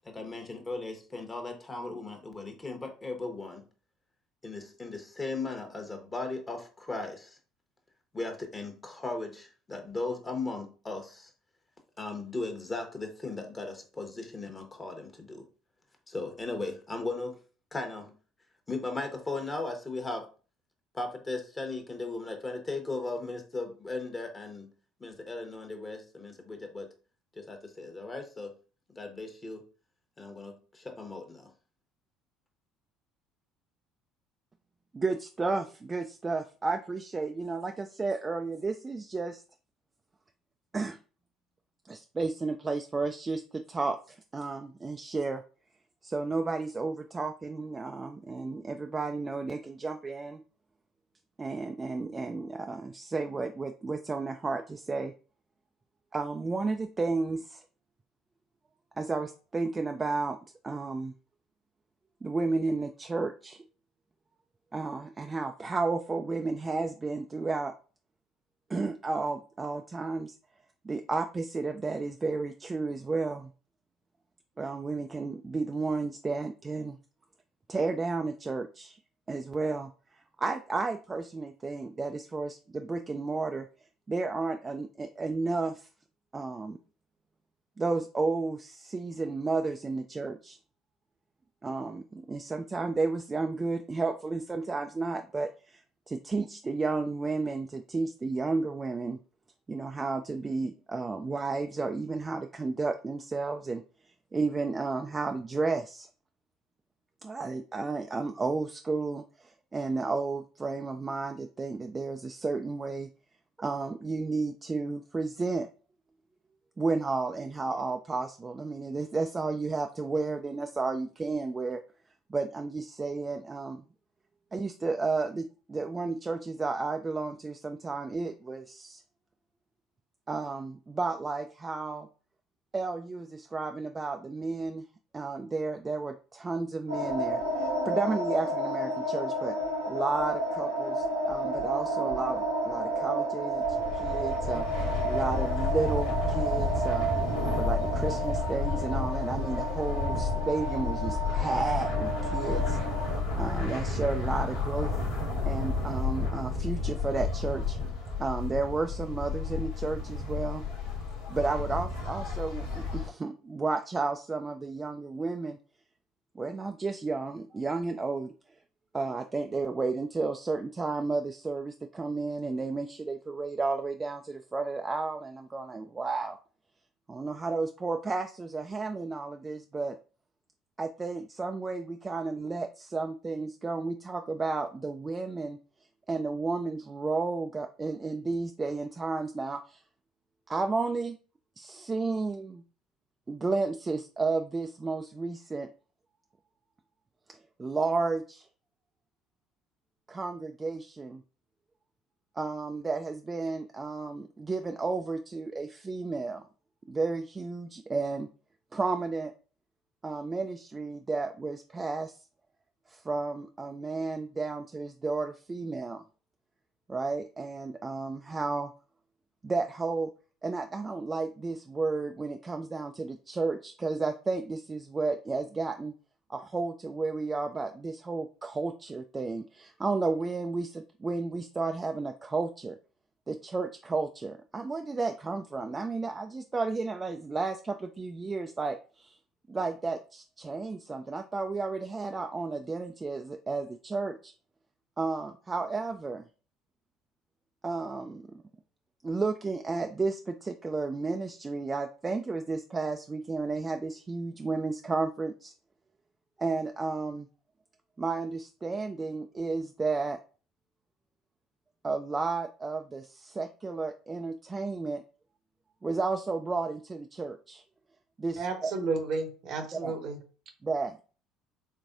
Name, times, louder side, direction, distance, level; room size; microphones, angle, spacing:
voice 1, 0.0-3.6 4.4-7.4 8.1-11.3 12.0-15.5 16.1-17.4 17.7-18.1 18.7-20.3 20.9-24.7 25.0-26.9 27.3-28.5 28.9-29.6 30.2-31.5, left 3 dB, 20° left, 1.1 m, -37 dB
voice 2, 34.9-39.4 40.7-41.0 41.9-45.4 46.0-50.4 51.4-55.1 56.1-57.6 59.0-60.4 60.6-61.1 62.2-63.6 64.7-67.7 68.7-70.3 70.8-73.5 74.6-77.0 77.7-79.0 79.3-79.9 80.4-83.7 84.1-85.9 86.3-86.8 87.8-90.6 91.6-99.2 99.7-103.8 104.3-106.1 107.2-113.1 113.6-115.7 116.8-121.8 122.3-123.8 124.5-129.0 130.3-132.1 132.7-134.8 135.1-139.6 139.9-147.1 147.6-152.8 153.4-155.0 155.4-157.8 158.2-160.6 161.3-165.6 166.4-168.3 168.9-176.4 177.1-180.0 180.8-185.6 186.1-189.8 190.5-191.2 191.6-192.6 193.3-195.7 197.6-198.5 200.1-201.2 202.4-206.5 206.9-208.3 208.7-209.3 210.0-212.2 212.9-216.0 216.9-218.7 219.4-220.1 220.4-225.9 226.3-232.8 233.3-239.2 239.5-244.3 245.0-246.2 247.6-248.4 249.0-255.5 256.4-257.3 258.0-260.2 261.8-265.0 265.8-267.6 268.2-268.7 269.7-270.0 270.6-271.0, right 3 dB, 25° right, 0.3 m, -32 dB
sound 1, 136.9-153.2, right 1 dB, 85° right, 1.3 m, -31 dB
sound 2, 143.6-163.1, left 3 dB, 70° left, 1.2 m, -32 dB
voice 3, 268.4-270.2, right 3 dB, 50° right, 0.8 m, -32 dB
4.5 x 3.5 x 2.6 m
figure-of-eight pair, 55°, 0 cm